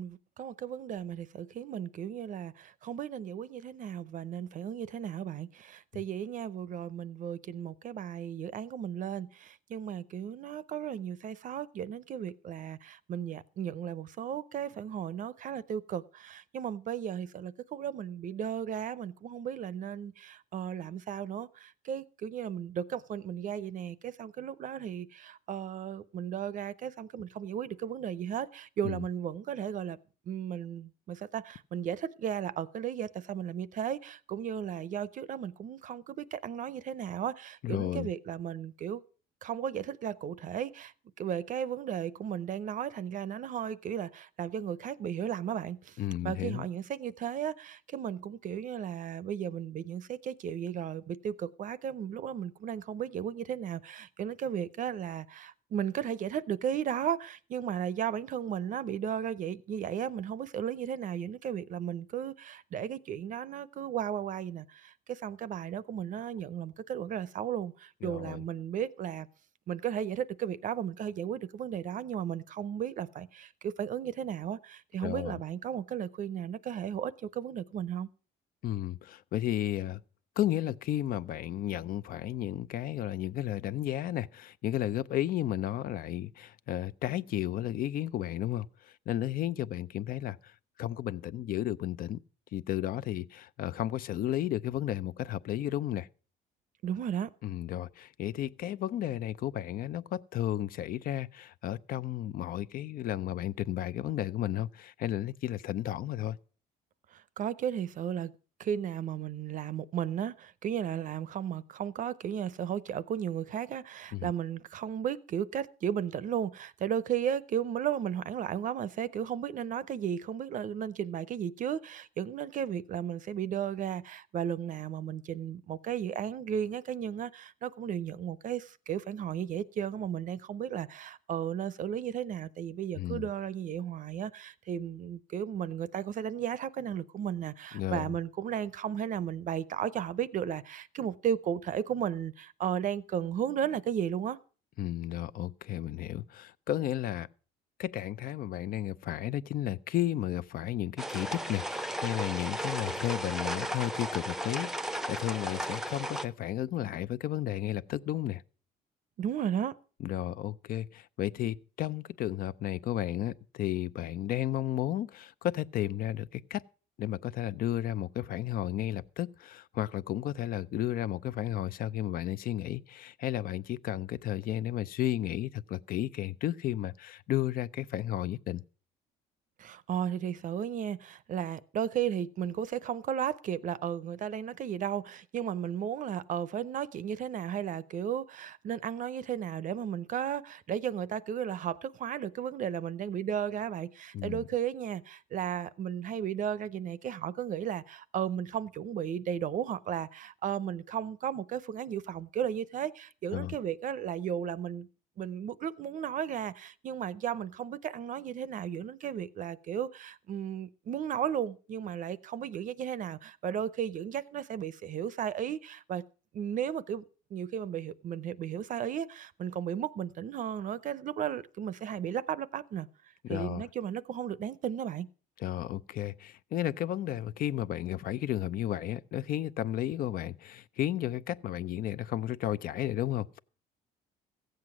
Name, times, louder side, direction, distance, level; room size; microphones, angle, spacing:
voice 1, 0.0-30.0 30.3-39.0 39.4-46.0 46.2-69.3 69.7-78.1 96.8-97.3 107.1-108.3 108.6-144.4 159.2-159.7 179.6-204.9 205.2-216.0 216.3-217.0 217.3-222.9 223.3-225.1, right 9 dB, 50° right, 0.6 m, -35 dB
voice 2, 37.6-38.1 46.0-46.7 68.0-68.4 75.0-75.4 78.6-80.0 80.4-90.5 90.8-92.2 92.5-96.1 97.4-106.4 114.1-114.3 133.0-133.3 137.7-138.2 144.8-147.3 147.8-158.4 160.0-166.6 167.0-178.6 194.1-194.4 203.3-203.5 223.2-223.6 225.4-233.4, left 12 dB, 60° left, 0.5 m, -33 dB
Heavy Rain, 151.0-156.3, right 1 dB, 5° right, 0.6 m, -35 dB
15.0 x 7.9 x 6.0 m
cardioid pair, 110°, 17 cm